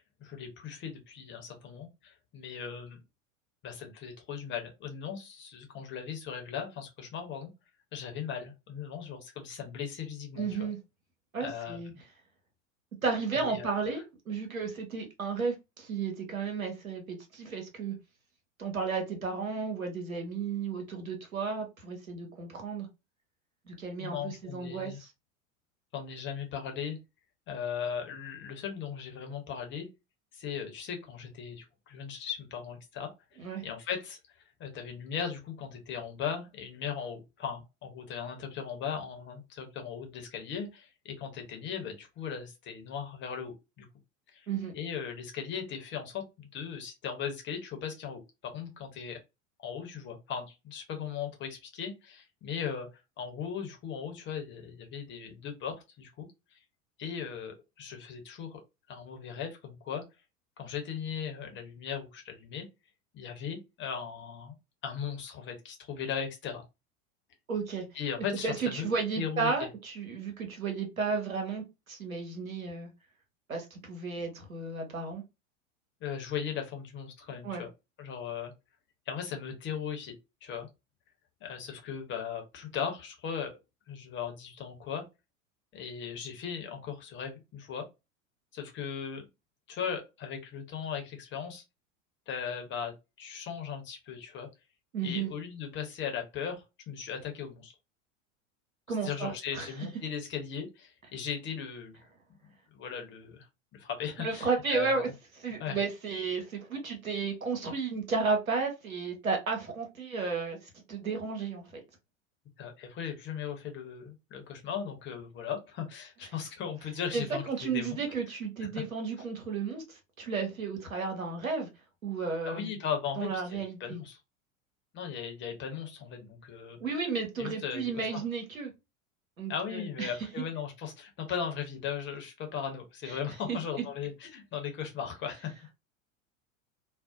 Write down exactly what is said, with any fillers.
Je l'ai plus fait depuis un certain moment, mais hem, bah, ça me faisait trop du mal. Honnêtement, ce quand je l'avais ce rêve-là, enfin ce cauchemar pardon, j'avais mal. Honnêtement, genre c'est comme si ça me blessait physiquement, tu Mmh vois? mh. Ouais, c'est Hem tu arrivais à en et heu parler? Vu que c'était un rêve qui était quand même assez répétitif, est-ce que tu en parlais à tes parents ou à des amis ou autour de toi pour essayer de comprendre? De calmer un peu Non, ces j'en ai angoisses? j'en ai jamais parlé. Heu, l le seul dont j'ai vraiment parlé, c'est, heu, tu sais quand j'étais du coup plus jeune, j'étais chez mes parents et cetera Ouais. et en fait, heu, tu avais une lumière du coup quand tu étais en bas et une lumière en haut. Enfin, en gros, tu avais un interrupteur en bas, un interrupteur en haut de l'escalier et quand tu éteignais, bah, du coup, voilà, c'était noir vers le haut, du coup Mmh mh. et heu, l'escalier était fait en sorte de si tu es en bas de l'escalier, tu vois pas ce qu'il y a en haut. Par contre, quand tu es en haut, tu vois. Enfin, je sais pas comment trop expliquer, mais heu, en gros, du coup, en haut, tu vois, il y a il y avait des deux portes, du coup et heu, je faisais toujours un mauvais rêve comme quoi, quand j'éteignais, heu, la lumière ou que je l'allumais, il y avait un un monstre, en fait, qui se trouvait là et cetera OK. et en Mais fait, c'est genre parce que ça tu me voyais pas, terrorisait. tu vu que tu voyais pas vraiment, tu imaginais, heu, bah, ce qui pouvait être, heu, apparent? Heu, je voyais la forme du monstre quand même, tu Ouais. vois? Genre, heu et en vrai, ça me terrorifiait, tu vois? Heu, sauf que, bah, plus tard, je crois, heu, je devais avoir dix-huit ans ou quoi et j'ai fait encore ce rêve une fois, sauf que, tu vois, avec le temps, avec l'expérience, tu as bah, tu changes un petit peu, tu vois? Mmh Et mh. au lieu de passer à la peur, je me suis attaqué au monstre. Comment C'est-à-dire genre ça? j'ai j'ai monté l'escalier et j'ai été le voilà le le frapper. Le frapper, ouais, Hem, ouais, c'est ouais. bah, c'est c'est fou, tu t'es construit une carapace et tu as affronté, heu, ce qui te dérangeait, en fait. C'est ça et après j'ai plus jamais refait le le cauchemar donc heu, voilà. Je pense qu'on peut dire que Et j'ai ça, vaincu quand tu les me démons. disais que tu t'es défendu contre le monstre, tu l'as fait au travers d'un rêve ou Ah heu, oui, par rapport dans oui, parce la qu'il y avait pas de réalité? monstre. Non, il y avait il y avait pas de monstre en fait donc heu, Oui, oui, mais tu c'était aurais juste, heu, pu des cauchemars. imaginer que, donc Ah oui, heu oui, mais après ouais, non, je pense non, pas dans la vraie vie, là je je suis pas parano, c'est vraiment genre dans les dans les cauchemars, quoi.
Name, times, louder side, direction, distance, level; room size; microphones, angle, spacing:
voice 1, 0.2-3.0 3.6-7.5 7.9-10.7 11.4-11.8 13.3-14.0 24.0-25.0 25.9-27.0 27.5-29.9 30.3-43.9 44.3-44.5 44.7-48.2 48.5-49.2 49.6-52.9 53.2-56.6 57.0-58.6 58.9-60.0 60.6-62.7 63.1-64.5 64.8-66.6 67.9-68.9 69.2-69.5 76.0-77.7 78.0-78.5 79.1-80.1 80.4-80.7 81.4-83.6 83.9-85.0 85.7-87.9 88.5-89.3 89.7-91.6 92.3-94.5 95.0-97.7 99.0-102.0 102.7-105.1 105.6-105.8 112.6-118.0 122.4-124.2 124.9-126.8 127.4-128.2 129.5-135.7, left 7 dB, 30° left, 0.8 m, -38 dB
voice 2, 10.4-10.8 11.3-11.9 13.0-18.0 18.6-22.9 23.7-25.1 33.4-33.6 44.5-44.7 67.5-67.9 68.4-72.9 73.5-75.2 77.4-77.6 94.9-95.3 98.9-99.7 104.2-105.1 105.4-111.6 117.1-121.7 122.0-122.7 123.2-124.0 126.8-128.7 129.4-130.1 133.1-133.2 133.5-133.6, right 4 dB, 90° right, 0.9 m, -33 dB
2.5 x 2.0 x 2.5 m
figure-of-eight pair, 85°, 40 cm